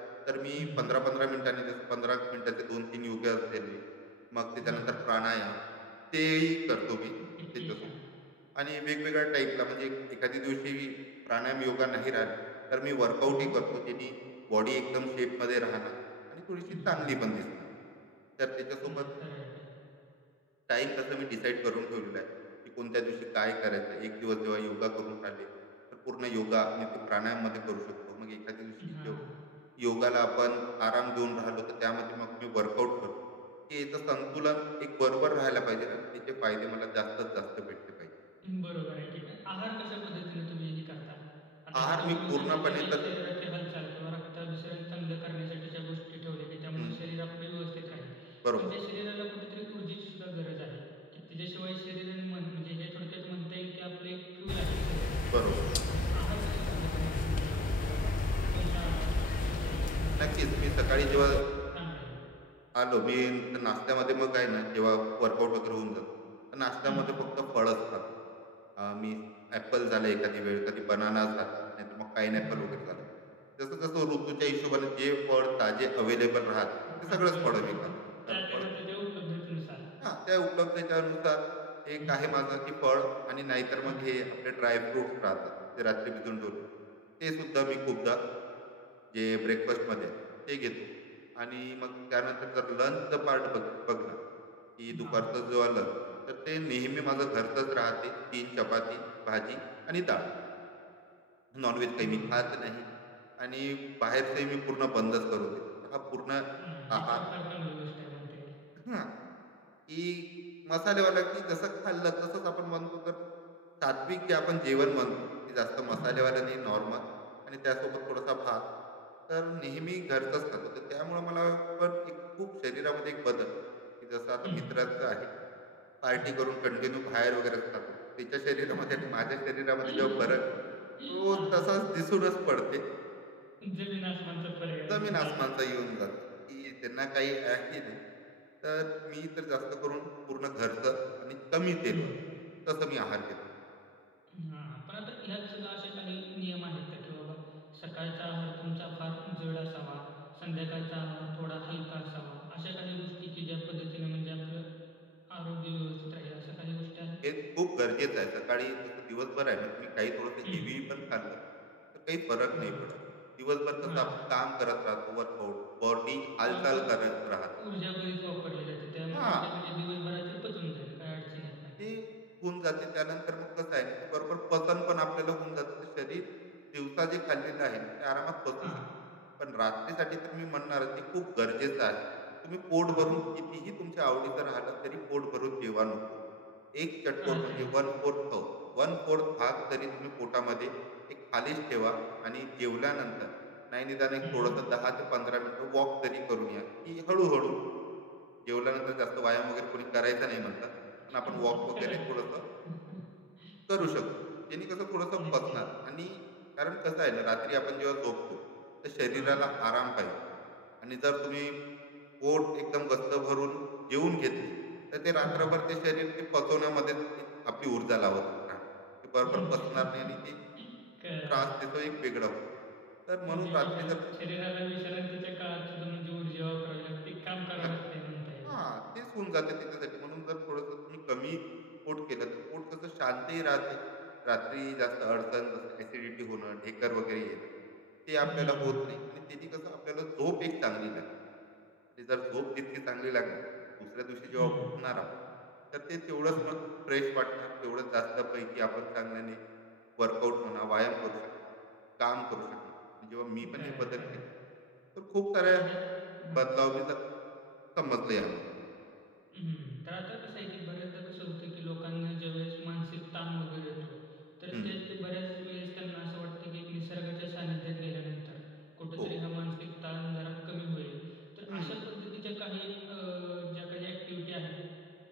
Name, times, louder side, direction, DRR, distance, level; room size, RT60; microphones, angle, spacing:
voice 1, 0.3-3.8 4.3-5.5 6.1-7.1 8.5-9.9 10.2-10.9 11.3-12.3 12.7-14.1 14.5-15.9 16.3-17.6 18.4-19.0 20.7-22.2 22.8-25.5 26.1-27.8 28.2-28.7 29.0-29.2 29.8-33.1 33.7-36.0 36.4-37.6 38.0-38.1 41.7-42.8 46.8-46.9 48.4-48.6 55.3-55.6 60.1-61.4 62.7-66.0 66.5-67.0 67.5-68.0 68.8-69.2 69.5-71.6 71.9-73.0 73.6-76.7 77.1-77.7 78.5-78.6 80.0-81.4 81.8-85.4 85.8-86.5 87.2-88.2 89.1-90.1 90.5-90.7 91.3-93.6 93.9-94.1 94.8-95.9 96.3-99.6 99.9-100.2 101.5-102.8 103.4-106.4 106.9-107.2 108.9-109.1 109.9-110.2 110.7-113.1 113.8-115.1 115.5-117.0 117.5-118.6 119.3-120.6 120.9-122.0 122.4-123.5 124.1-125.2 126.0-127.8 128.2-130.4 131.1-132.8 134.9-136.1 136.5-138.0 138.6-140.9 141.2-142.1 142.7-143.2 157.2-158.8 159.1-161.4 162.1-163.0 163.4-165.5 165.8-167.5 169.1-169.4 171.8-172.1 172.4-175.6 176.0-176.2 176.7-178.5 179.4-181.9 182.4-183.2 183.5-186.0 186.7-188.5 188.7-190.7 191.3-192.0 192.2-193.3 193.7-197.6 198.5-200.5 201.1-201.7 202.1-202.4 203.7-204.0 204.5-206.2 206.6-208.4 208.8-210.1 210.8-211.5 212.2-213.6 213.9-214.5 214.9-216.1 216.3-218.2 218.5-218.6 219.1-219.4 219.7-220.3 221.3-221.5 221.7-222.3 223.1-223.7 228.4-229.4 229.7-231.4 231.8-233.8 234.2-237.4 238.1-241.0 242.1-242.5 242.9-243.4 243.9-245.0 245.7-246.5 246.9-249.4 250.0-251.1 252.0-252.4 253.1-254.0 255.1-255.6 256.3-257.0 257.8-258.4 264.5-264.7 269.0-269.1 271.5-271.7, right 3 dB, 50° right, 6 dB, 0.9 m, -32 dB
voice 2, 7.6-8.0 13.2-13.5 16.6-17.1 18.8-19.7 28.8-29.3 38.4-41.2 41.7-50.8 51.1-55.3 55.9-58.2 58.5-61.4 61.7-62.2 66.8-67.1 72.3-72.8 76.9-77.8 78.3-79.9 81.9-82.3 83.8-84.0 94.9-95.2 101.9-102.5 106.5-108.5 115.9-116.3 124.4-124.6 126.1-126.3 128.5-129.0 129.8-130.3 131.0-131.5 133.6-135.4 141.9-142.1 144.3-154.7 155.3-157.2 160.4-160.7 162.5-162.8 163.8-164.1 166.4-166.8 167.6-171.7 178.6-178.8 182.9-183.1 187.2-187.7 194.2-194.5 201.2-201.4 201.7-202.0 202.6-203.0 203.4-203.9 205.1-205.5 209.1-209.4 215.2-215.5 219.3-220.1 220.6-221.5 223.2-228.5 238.2-238.8 244.4-244.7 246.3-246.4 253.4-254.2 255.4-255.8 256.2-256.4 259.3-268.4 268.8-274.5, right 1 dB, 10° right, -4 dB, 2.8 m, -40 dB
sound 1, 54.5-61.4, left 2 dB, 40° left, 0.5 m, -32 dB
18.5 x 9.5 x 5.5 m, 2.5 s
head